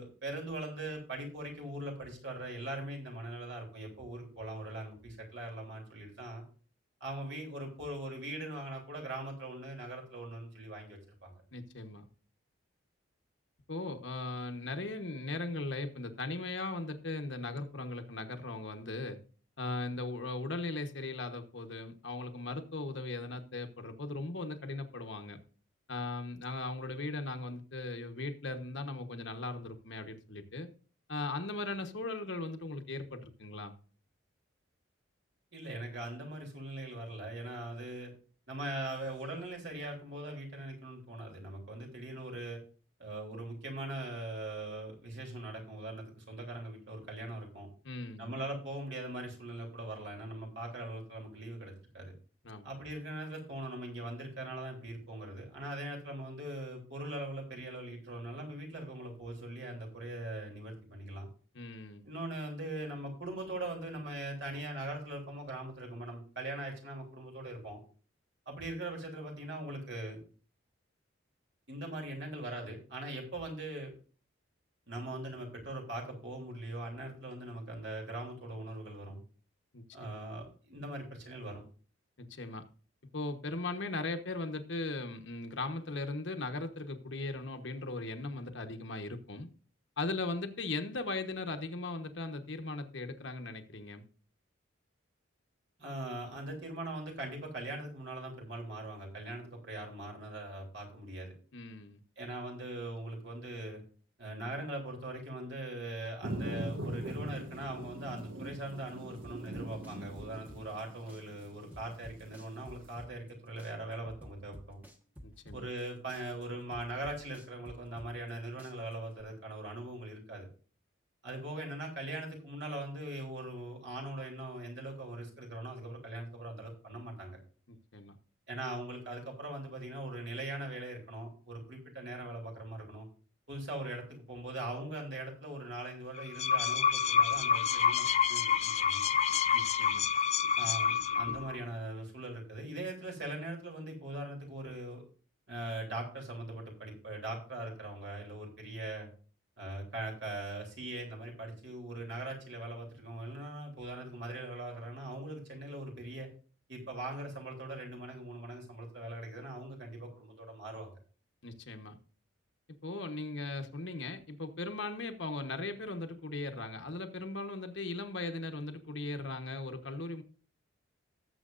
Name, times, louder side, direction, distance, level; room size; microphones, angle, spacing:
voice 1, 0.0-6.4 7.0-11.4 35.5-38.1 38.5-42.6 43.0-47.7 48.2-52.1 52.6-61.3 62.0-67.8 68.4-70.2 71.7-73.9 74.9-79.2 79.9-81.6 95.8-101.3 102.2-103.8 104.2-114.8 115.5-120.5 121.2-127.4 128.5-133.1 133.5-139.0 140.6-145.0 145.5-149.1 149.6-156.3 156.7-161.0, right 1 dB, 60° right, 3.2 m, -41 dB
voice 2, 11.5-12.1 13.7-19.2 19.6-25.4 25.9-30.7 31.1-33.7 47.8-48.3 52.4-52.7 61.5-62.0 79.7-80.1 82.2-82.6 83.1-89.5 90.0-94.0 101.5-102.0 115.2-115.7 127.7-128.2 139.5-140.1 161.4-162.0 162.8-170.2, left 2 dB, 70° left, 1.2 m, -38 dB
sound 1, 106.2-112.9, right 1 dB, 80° right, 1.6 m, -42 dB
sound 2, 109.2-110.8 111.1-113.3 113.6-115.8 116.1-118.3 118.6-119.2, equal, 10° right, 1.3 m, -51 dB
sound 3, 136.2-141.5, left 7 dB, 35° left, 0.4 m, -28 dB
17.5 x 7.4 x 2.6 m
head